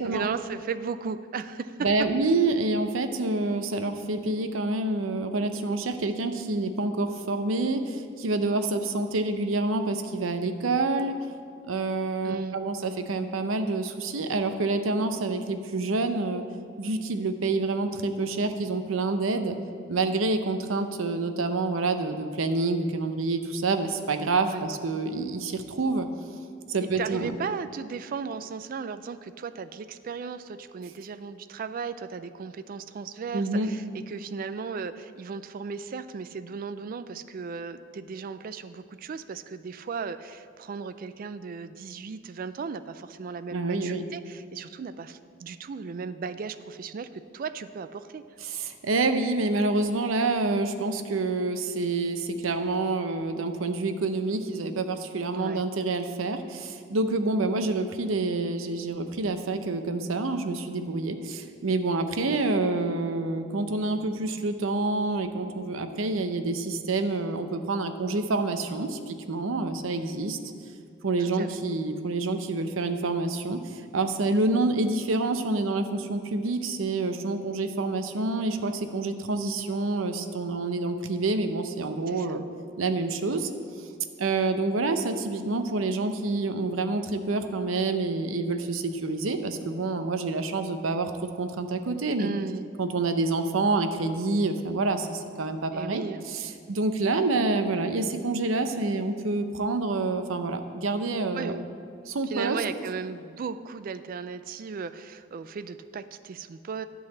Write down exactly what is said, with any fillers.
Non, ça fait beaucoup. Bah, oui et en fait, heu, ça leur fait payer quand même, heu, relativement cher quelqu'un qui n'est pas encore formé, qui va devoir s'absenter régulièrement parce qu'il va à l'école. Heu, Mmh. enfin bon, ça fait quand même pas mal de soucis. Alors que l'alternance avec les plus jeunes, heu, vu qu'ils le payent vraiment très peu cher, qu'ils ont plein d'aides, malgré les contraintes, heu, notamment voilà de de planning, de calendrier et tout ça, bah, c'est pas grave Ouais. parce qu'ils ils s'y retrouvent. Ça Et peut tu être arrivais un pas à te défendre en ce sens-là, en leur disant que toi, tu as de l'expérience, toi, tu connais déjà le monde du travail, toi, tu as des compétences transverses Mmh et mh. que finalement, heu, ils vont te former certes, mais c'est donnant-donnant parce que, heu, tu es déjà en place sur beaucoup de choses. Parce que des fois, heu, prendre quelqu'un de dix-huit vingt ans n'a pas forcément la même Ah oui, oui. maturité et surtout n'a pas f du tout le même bagage professionnel que toi, tu peux apporter. Eh oui, mais malheureusement là, heu, je pense que c'est c'est clairement, heu, d'un point de vue économique, ils avaient pas particulièrement Ouais. d'intérêt à le faire. Donc, heu, bon, bah, moi j'ai repris les j'ai j'ai repris la fac, heu, comme ça, hein, je me suis débrouillée. Mais bon après, heu, quand on a un peu plus le temps et quand on veut après il y a il y a des systèmes, heu, on peut prendre un congé formation typiquement, heu, ça existe pour les Tout gens à fait. qui pour les gens qui veulent faire une formation. Alors ça le nom est différent si on est dans la fonction publique, c'est, heu, justement congé formation et je crois que c'est congé de transition, heu, si ton on est dans le privé, mais bon, c'est en C'est gros, ça. heu, la même chose. Heu, donc voilà, ça typiquement pour les gens qui ont vraiment très peur quand même et et veulent se sécuriser parce que bon, moi j'ai la chance de pas avoir trop de contraintes à côté, mais Mmh. quand on a des enfants, un crédit, enfin voilà, ça c'est quand même pas Et pareil. oui, hein. Donc là, bah, voilà, il y a ces congés-là, c'est on peut prendre, heu, enfin voilà, garder, heu, Ouais. son Finalement, il y a poste quand même beaucoup d'alternatives, heu, au fait de de pas quitter son poste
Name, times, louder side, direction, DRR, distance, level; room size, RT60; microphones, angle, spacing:
voice 1, 0.0-1.9 12.2-12.6 24.4-24.7 26.8-48.2 55.3-55.6 71.2-71.5 82.1-82.4 92.2-92.7 95.7-96.2 101.3-101.7 102.3-106.8, right 5 dB, 45° right, 12 dB, 0.3 m, -36 dB
voice 2, 1.8-11.1 11.6-16.4 16.8-19.6 19.9-26.1 26.7-27.3 33.3-33.7 43.5-44.1 48.4-70.4 71.0-82.4 82.8-83.5 84.2-91.1 91.4-92.3 92.8-101.5 102.1-102.6, right 3 dB, 90° right, 8 dB, 0.6 m, -27 dB
11.5 x 4.0 x 7.4 m, 2.2 s
head